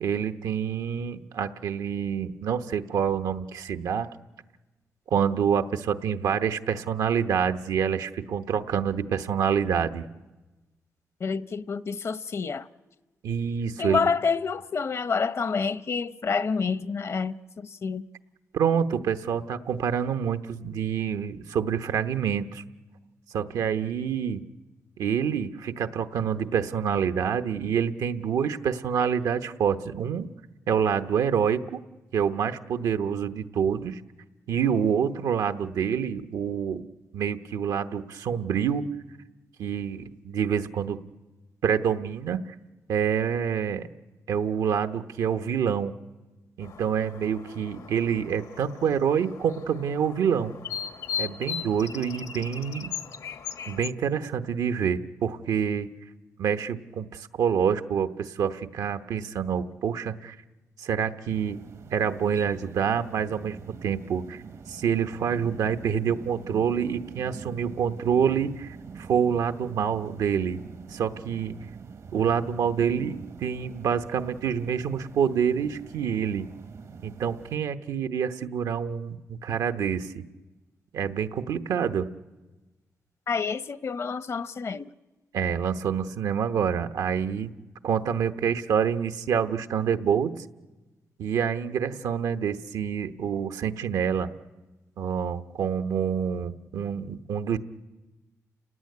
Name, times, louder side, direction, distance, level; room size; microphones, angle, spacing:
voice 1, 0.0-4.1 5.1-10.0 13.2-14.1 18.5-22.6 23.3-24.4 25.0-30.3 30.7-31.8 32.1-34.0 34.5-36.8 37.1-38.9 39.6-41.0 41.6-42.5 42.9-43.9 44.3-45.9 46.6-50.5 51.2-53.0 53.7-55.9 56.4-60.4 60.8-61.6 61.9-64.4 64.7-70.6 70.9-71.6 72.1-76.5 77.0-80.2 80.9-82.1 85.3-87.5 87.8-90.4 91.2-94.3 95.0-97.6, right 7 dB, 85° right, 0.9 m, -27 dB
voice 2, 11.2-12.7 13.8-18.1 83.3-84.9, left 5 dB, 50° left, 0.8 m, -28 dB
sound 1, 46.6-53.9, left 8 dB, 75° left, 1.3 m, -38 dB
sound 2, 61.3-77.6, right 5 dB, 60° right, 0.9 m, -44 dB
30.0 x 17.5 x 9.5 m
cardioid pair, 80°, 6 cm